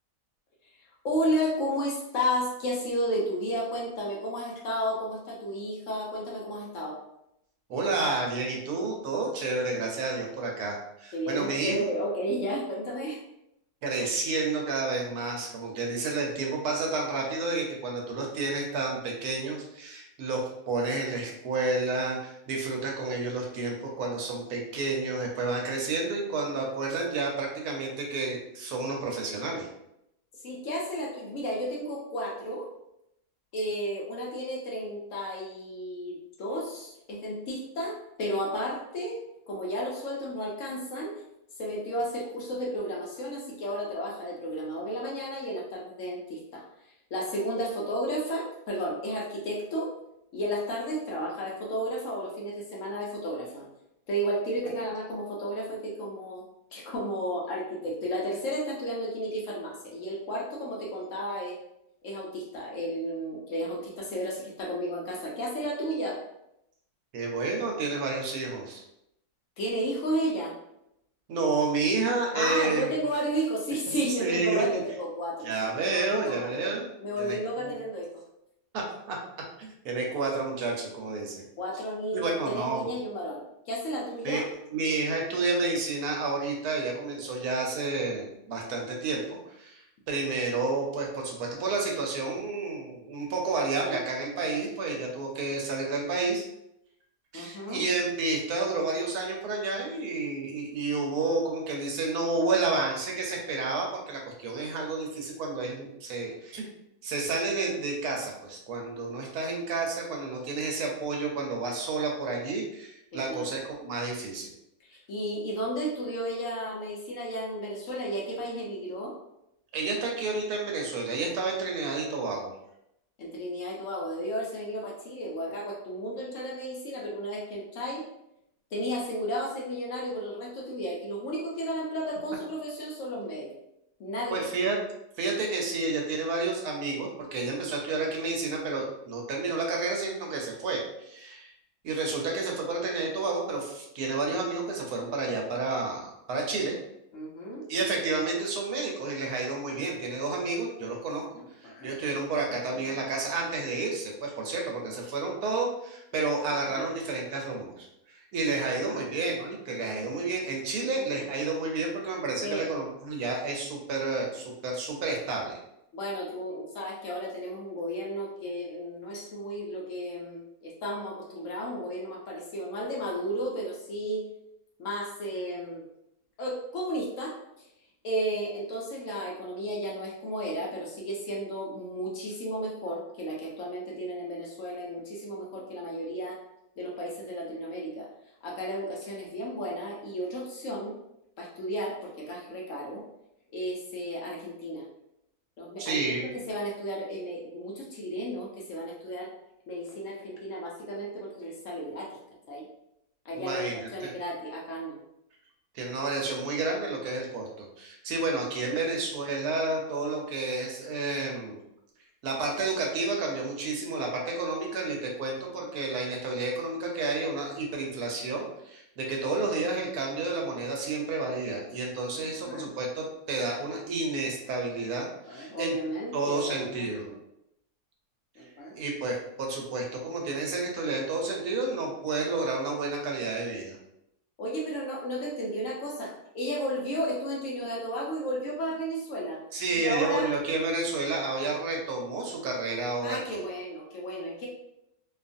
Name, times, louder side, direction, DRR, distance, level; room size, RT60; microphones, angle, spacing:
voice 1, 1.0-7.0 11.1-13.2 30.4-32.7 33.5-41.1 41.6-46.6 47.1-49.9 50.3-53.6 54.1-56.4 56.7-61.6 62.0-66.2 69.6-70.5 72.3-75.5 75.8-76.7 77.0-78.1 81.6-84.4 97.3-97.8 113.1-113.5 114.8-119.1 123.2-128.0 128.7-133.5 134.0-134.5 147.1-147.7 151.4-151.9 152.8-152.9 156.7-156.9 158.6-159.1 160.8-161.2 162.4-162.7 165.9-174.3 174.8-175.8 176.4-177.7 178.0-186.4 186.8-188.1 188.4-190.9 191.4-193.0 193.5-194.8 195.6-196.0 196.3-199.3 199.7-202.1 202.5-202.6 203.2-205.0 208.6-208.8 222.1-222.7 225.3-227.1 228.4-228.8 234.4-239.4 239.7-240.3 243.0-244.5, equal, 65° left, -3 dB, 0.9 m, -33 dB
voice 2, 7.7-11.8 13.8-29.7 67.1-68.8 71.3-72.9 74.2-74.8 75.4-76.9 77.2-77.4 77.6-77.8 78.7-79.2 79.6-81.4 82.1-82.9 84.2-84.4 84.7-96.4 97.3-106.7 107.0-114.5 119.7-122.5 134.3-134.8 135.2-141.5 141.8-146.8 147.7-151.2 151.6-157.9 158.3-165.5 195.8-196.3 203.3-204.1 205.7-211.6 212.2-225.8 226.1-227.1 228.7-233.8 239.5-243.2, right 3 dB, 80° right, 0 dB, 1.1 m, -30 dB
2.8 x 2.4 x 2.5 m, 0.80 s
omnidirectional pair, 1.6 m